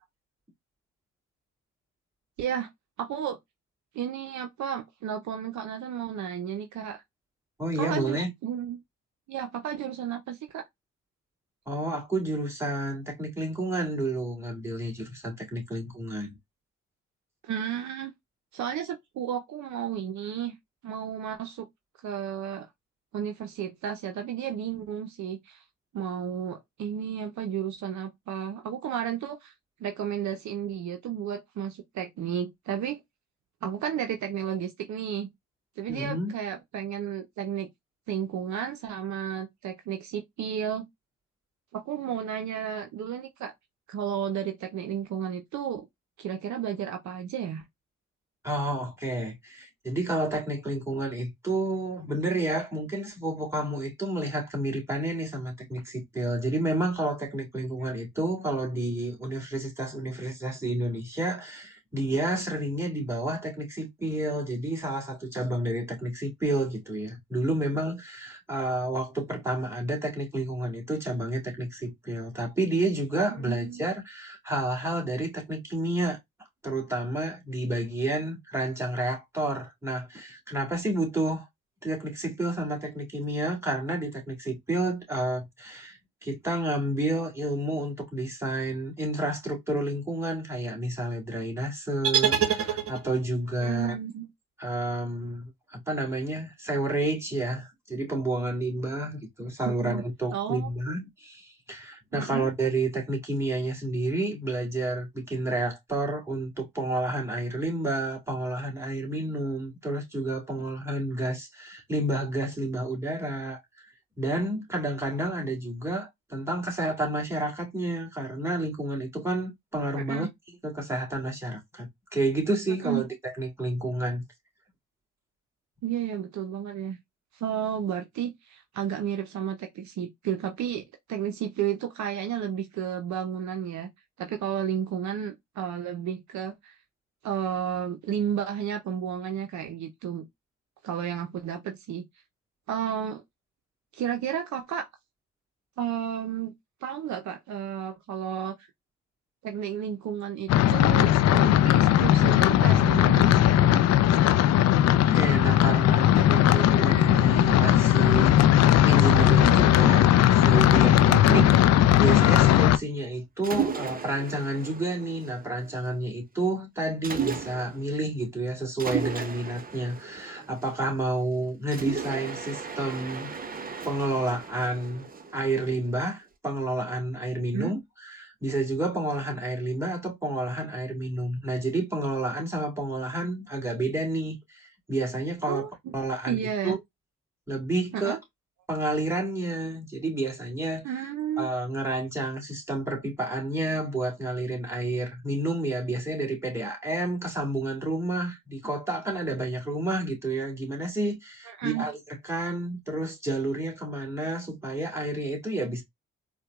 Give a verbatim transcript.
Iya, aku ini apa nelpon Kak Nathan mau nanya nih Kak. Oh iya, Kakak boleh. jurusan, ya Kakak jurusan apa sih Kak? Oh, aku jurusan teknik lingkungan dulu, ngambilnya jurusan teknik lingkungan. Hmm, soalnya sepupu aku mau ini, mau masuk ke universitas ya, tapi dia bingung sih mau ini apa jurusan apa. Aku kemarin tuh rekomendasiin dia tuh buat masuk teknik, tapi aku kan dari teknik logistik nih, tapi dia Mm-mm. kayak pengen teknik lingkungan sama teknik sipil. Aku mau nanya dulu nih Kak, kalau dari teknik lingkungan itu kira-kira belajar apa aja ya? Oh, oke. Jadi kalau teknik lingkungan itu bener ya, mungkin sepupu kamu itu melihat kemiripannya nih sama teknik sipil. Jadi memang kalau teknik lingkungan itu kalau di universitas-universitas di Indonesia dia seringnya di bawah teknik sipil. Jadi salah satu cabang dari teknik sipil gitu ya. Dulu memang uh, waktu pertama ada teknik lingkungan itu cabangnya teknik sipil, tapi dia juga Hmm. belajar hal-hal dari teknik kimia, terutama di bagian rancang reaktor. Nah, kenapa sih butuh teknik sipil sama teknik kimia? Karena di teknik sipil uh, kita ngambil ilmu untuk desain infrastruktur lingkungan kayak misalnya drainase atau juga Hmm. em, apa namanya sewerage ya, jadi pembuangan limbah gitu, saluran untuk Oh. limbah. Nah, kalau Mm-mm. dari teknik kimianya sendiri, belajar bikin reaktor untuk pengolahan air limbah, pengolahan air minum, terus juga pengolahan gas, limbah gas, limbah udara, dan kadang-kadang ada juga tentang kesehatan masyarakatnya, karena lingkungan itu kan pengaruh banget Mm-mm. nih ke kesehatan masyarakat. Kayak gitu sih kalau Mm-mm. di teknik lingkungan. Iya ya betul banget ya. Oh, berarti agak mirip sama teknik sipil, tapi teknik sipil itu kayaknya lebih ke bangunan ya. Tapi kalau lingkungan eh, lebih ke eh, limbahnya, pembuangannya kayak gitu. Kalau yang aku dapat sih. Eh, Kira-kira kakak em, tahu nggak kak eh, kalau teknik lingkungan itu seperti skripsi tugas di Indonesia? Oke, nah karena masih engineering juga, masih di teknik, biasanya skripsinya itu uh, perancangan juga nih. Nah, perancangannya itu tadi bisa milih gitu ya, sesuai dengan minatnya. Apakah mau ngedesain sistem pengelolaan air limbah, pengelolaan air minum, Hmm? bisa juga pengolahan air limbah atau pengolahan air minum. Nah, jadi pengelolaan sama pengolahan agak beda nih. Biasanya kalau Oh, pengelolaan iya itu ya. lebih ke Heeh. pengalirannya. Jadi biasanya Hmm. eh, ngerancang sistem perpipaannya buat ngalirin air minum ya. Biasanya dari P D A M ke sambungan rumah. Di kota kan ada banyak rumah gitu ya. Gimana sih Mm-mm. dialirkan, terus jalurnya kemana supaya airnya itu ya bisa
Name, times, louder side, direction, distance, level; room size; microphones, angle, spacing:
voice 1, 2.4-2.7 3.0-3.4 3.9-7.0 7.7-8.8 9.3-10.6 17.4-18.1 18.5-20.5 20.8-21.7 22.0-22.7 23.1-25.6 25.9-29.5 29.8-33.0 33.6-35.3 35.8-37.7 38.1-40.9 41.7-43.5 43.9-45.9 46.2-47.6 73.3-73.9 93.6-94.3 99.6-100.0 100.3-101.0 102.1-102.5 119.9-120.3 122.8-123.0 125.8-127.0 127.3-130.8 131.1-133.9 134.2-136.7 137.2-140.3 140.8-142.1 142.7-143.2 143.9-144.9 145.8-146.5 146.8-148.6 149.4-153.9 161.1-161.5 177.5-177.7 185.5-185.9 186.3-186.8 187.9-188.2 190.8-191.5 201.5-201.9, right 9 dB, 65° right, 0.6 m, -32 dB
voice 2, 7.6-8.3 11.7-16.3 35.9-36.3 48.4-76.2 76.6-81.4 81.8-93.9 94.6-113.8 114.2-120.3 120.6-124.2 155.0-158.4 158.9-161.5 162.0-173.3 173.8-175.1 175.3-185.6 185.9-186.4 186.6-186.8 187.5-188.2 188.7-191.1 191.4-205.8, right 1 dB, 10° right, 2.0 m, -30 dB
sound 1, 92.0-93.3, right 8 dB, 50° right, 1.1 m, -25 dB
sound 2, 150.5-162.8, left 12 dB, 55° left, 0.4 m, -19 dB
Mechanisms, 163.4-165.9 167.0-167.9 168.8-171.1 171.7-175.9, right 6 dB, 30° right, 0.7 m, -35 dB
4.4 x 2.2 x 2.3 m
supercardioid pair, 50°, 31 cm